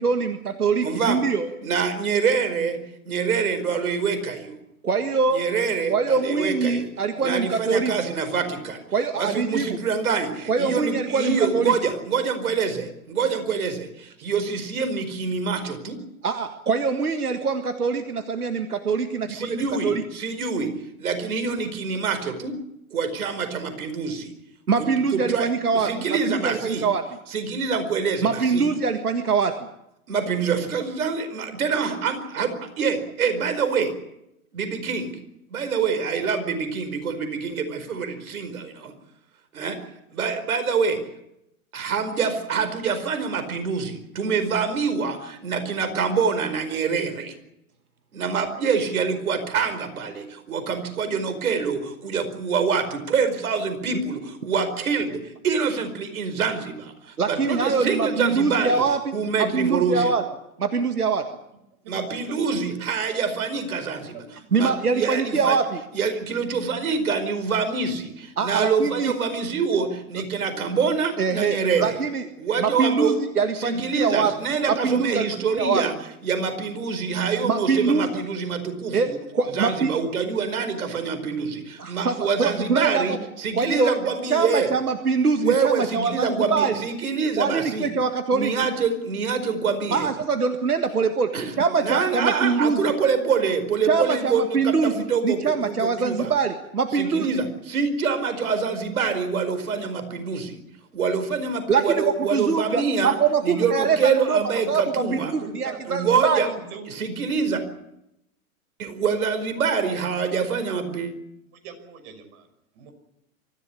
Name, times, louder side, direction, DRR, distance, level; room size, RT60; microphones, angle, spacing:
voice 1, 0.0-1.5 4.8-5.4 5.9-7.9 8.9-9.8 10.5-11.7 16.2-20.0 24.7-25.9 26.2-27.0 28.2-29.7 53.9-54.0 57.2-59.1 59.4-60.2 60.6-61.2 64.5-65.8 68.4-69.1 71.2-72.3 72.6-74.3 74.7-75.3 75.5-75.8 77.4-78.2 78.9-79.9 81.8-83.2 83.5-83.9 84.3-86.8 87.4-88.5 89.9-92.8 93.8-94.9 95.2-97.4 101.7-104.4 104.7-106.4, right 5 dB, 90° right, 7 dB, 1.8 m, -23 dB
voice 2, 0.8-1.2 1.6-4.5 5.3-6.9 7.2-8.8 9.2-16.0 19.3-20.7 21.0-22.6 22.9-24.3 24.8-25.5 25.7-26.8 27.3-28.7 30.1-33.9 34.5-35.2 35.5-38.9 39.5-39.8 40.1-41.0 41.7-47.3 48.1-58.8 59.1-60.1 61.9-64.2 64.5-65.6 65.9-72.0 72.4-73.2 73.5-75.9 76.2-79.2 79.5-84.7 85.4-87.9 88.3-90.1 91.3-91.5 91.8-96.3 97.0-100.6 100.9-103.2 103.4-105.3 105.9-106.5 106.9-107.6 108.8-111.1, right 5 dB, 75° right, 9 dB, 4.9 m, -25 dB
voice 3, 30.4-30.7 31.9-32.0 32.4-33.1 61.8-62.5 64.1-64.3 65.1-65.2 105.4-105.8 106.5-106.9 111.5-112.9, right 7 dB, 45° right, 7 dB, 6.1 m, -42 dB
24.0 x 15.5 x 9.8 m, 0.84 s
hypercardioid pair, 115°, 44 cm